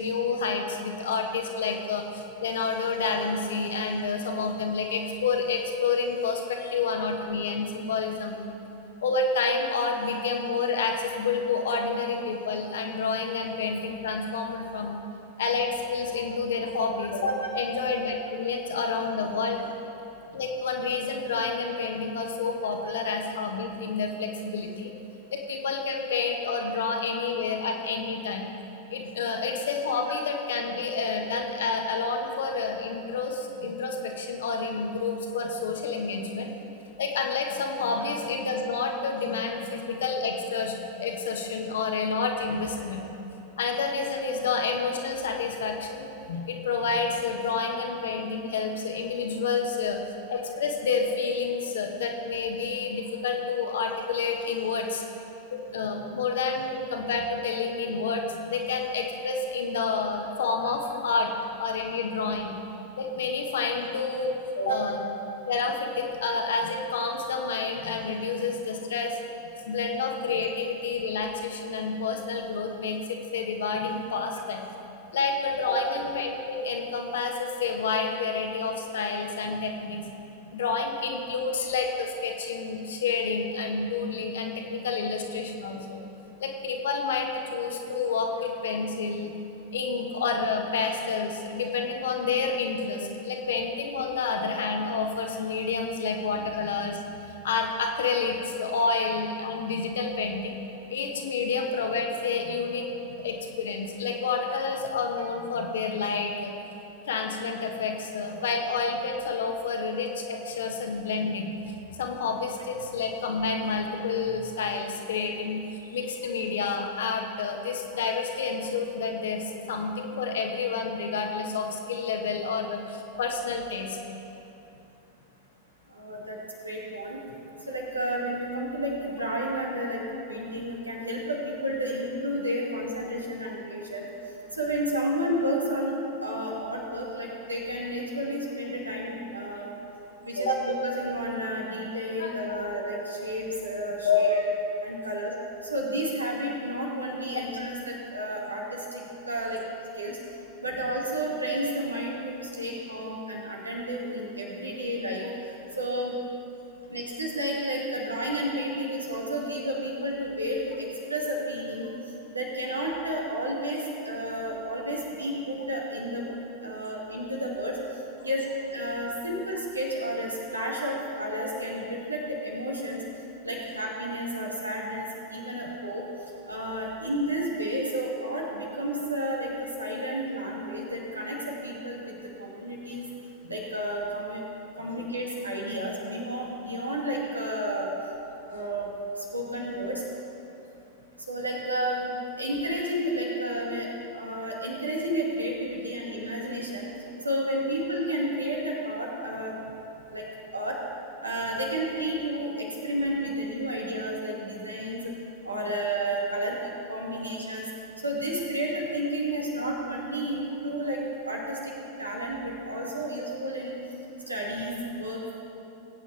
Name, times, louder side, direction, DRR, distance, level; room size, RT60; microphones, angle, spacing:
voice 1, 0.0-8.4 9.0-15.0 15.4-19.6 20.3-24.9 25.3-28.5 28.9-36.5 37.0-43.1 43.6-50.0 50.3-55.0 55.5-61.3 61.6-62.5 63.0-65.0 65.5-69.1 69.6-74.7 75.1-80.0 80.5-86.0 86.4-89.3 89.7-97.0 97.4-100.5 100.9-106.5 107.1-111.5 111.9-115.6 115.9-122.8 123.2-124.0 140.4-140.5 142.2-142.6 144.0-144.3, left 5 dB, 60° left, 3 dB, 1.3 m, -29 dB
voice 2, 125.9-126.4 126.6-127.2 127.7-130.0 130.3-134.1 134.5-135.9 136.2-139.7 140.3-144.4 144.8-145.3 145.6-149.6 150.0-150.2 150.6-155.3 155.8-156.2 156.9-161.9 162.3-166.3 166.6-167.8 168.2-168.5 168.7-173.0 173.4-176.0 176.5-183.0 183.5-184.4 184.8-187.9 188.5-188.9 189.3-190.0 191.3-192.1 192.4-193.9 194.1-196.9 197.2-199.6 200.1-200.2 200.5-200.8 201.2-205.1 205.4-207.7 208.0-213.8 214.3-215.3, equal, 80° right, -2 dB, 2.2 m, -31 dB
20.0 x 9.0 x 3.4 m, 2.9 s
figure-of-eight pair, 90°, 0 cm